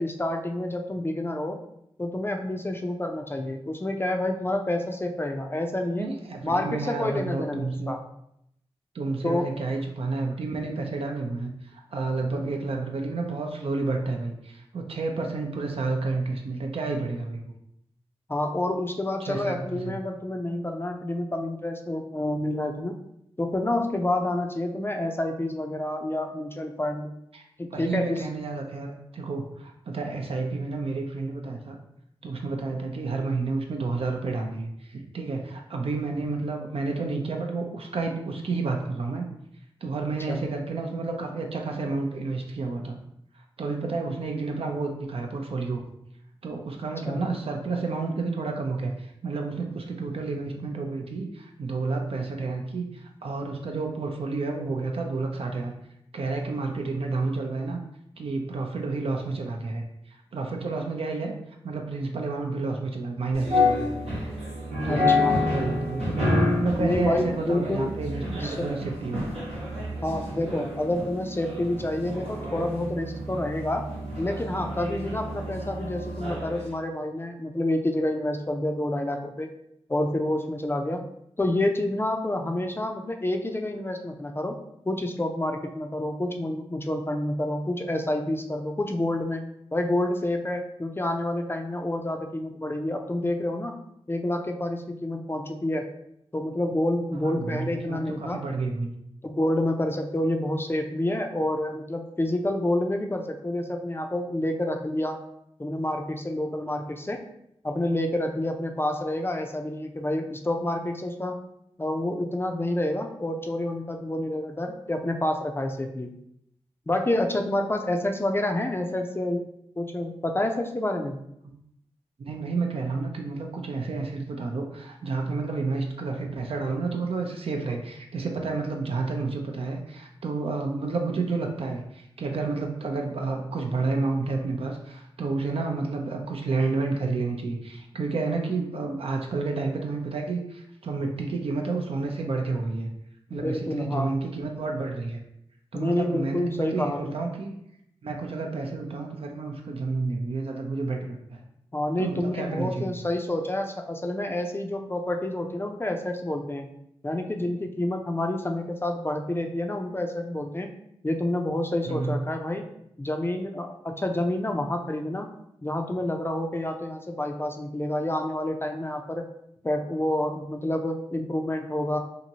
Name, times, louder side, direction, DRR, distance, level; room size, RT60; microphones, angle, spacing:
voice 1, 0.0-1.6 2.0-6.1 6.4-8.0 9.2-9.5 18.3-22.9 23.4-27.1 27.6-28.3 40.3-40.4 47.0-47.2 64.9-65.3 66.8-67.9 68.4-68.7 70.0-73.9 74.2-79.5 79.9-81.1 81.4-84.6 84.9-89.4 89.7-93.8 94.1-95.9 96.3-98.4 99.2-105.3 105.6-107.2 107.6-111.4 111.8-116.1 116.9-119.4 119.8-121.2 143.3-144.1 145.7-147.2 151.7-156.7 157.0-160.7 161.0-162.7 163.0-165.3 165.6-169.2 169.6-172.0, left 1 dB, 20° left, 4 dB, 0.4 m, -28 dB
voice 2, 6.0-7.9 8.9-17.5 19.2-20.0 27.3-27.4 27.7-31.8 32.2-39.3 39.8-43.0 43.6-45.9 46.4-55.7 56.1-57.8 58.2-61.4 61.6-64.0 64.8-66.3 66.6-69.2 97.1-98.9 122.2-142.9 143.3-145.2 145.7-147.5 148.0-151.4 152.0-153.0 161.9-162.2, right 3 dB, 65° right, 2 dB, 0.5 m, -30 dB
sound 1, 63.3-76.6, left 2 dB, 85° right, 1.0 m, -29 dB
2.8 x 2.5 x 2.8 m, 0.76 s
cardioid pair, 40°, 10 cm